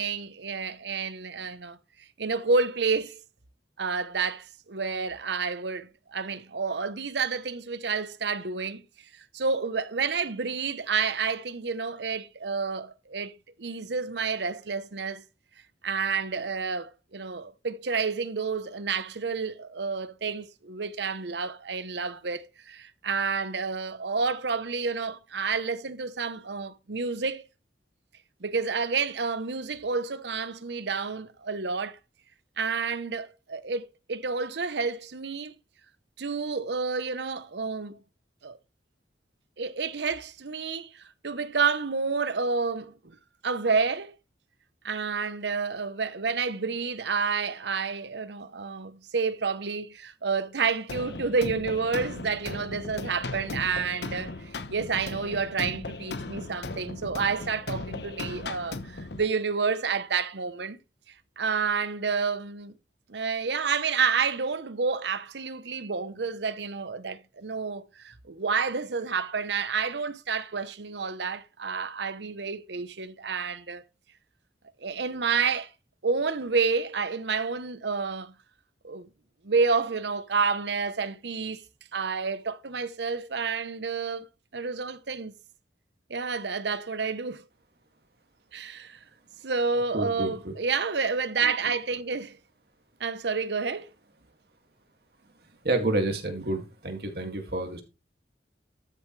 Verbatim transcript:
in uh, you know in a cold place, uh, that's where I would, I mean, all these are the things which I'll start doing. So wh- when I breathe, i i think, you know it uh, it eases my restlessness. And uh, you know picturizing those natural uh, things which I'm love in love with. And uh, or probably, you know I'll listen to some uh, music, because again, uh, music also calms me down a lot. And it it also helps me to, uh, you know um, uh, it, it helps me to become more um, aware. And uh, wh- when I breathe, i i you know uh, say probably uh, thank you to the universe that, you know this has happened. And uh, yes, I know you are trying to teach me something. So I start talking to the uh, the universe at that moment. And um, uh, yeah, I mean, I, I don't go absolutely bonkers that, you know that no, why this has happened. And I don't start questioning all that. uh, I be very patient. And uh, in my own way, I, in my own uh, way of, you know calmness and peace, I talk to myself and uh, resolve things. Yeah, that, that's what I do. So True, true, uh, true. yeah, with, with that, I think I'm sorry, go ahead. Yeah, good. I just said good. Thank you. Thank you for this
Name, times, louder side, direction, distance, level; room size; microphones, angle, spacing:
voice 1, 0.0-3.2 3.8-8.8 9.1-13.3 13.6-15.2 15.8-27.4 28.4-32.0 32.6-35.6 36.2-38.0 38.4-38.6 39.6-43.2 43.4-44.2 44.8-60.8 61.4-62.7 63.1-73.8 74.8-75.7 76.0-78.3 78.8-79.1 79.4-81.6 81.9-84.3 84.5-85.3 86.1-87.4 88.5-89.0 89.4-92.4 93.0-93.9, right 5 dB, 75° right, 0.9 m, -29 dB
sound 1, 50.9-59.3, left 3 dB, 70° left, 0.9 m, -37 dB
voice 2, 89.9-90.5 95.6-97.8, right 2 dB, 60° right, 2.2 m, -29 dB
13.0 x 6.9 x 3.2 m
head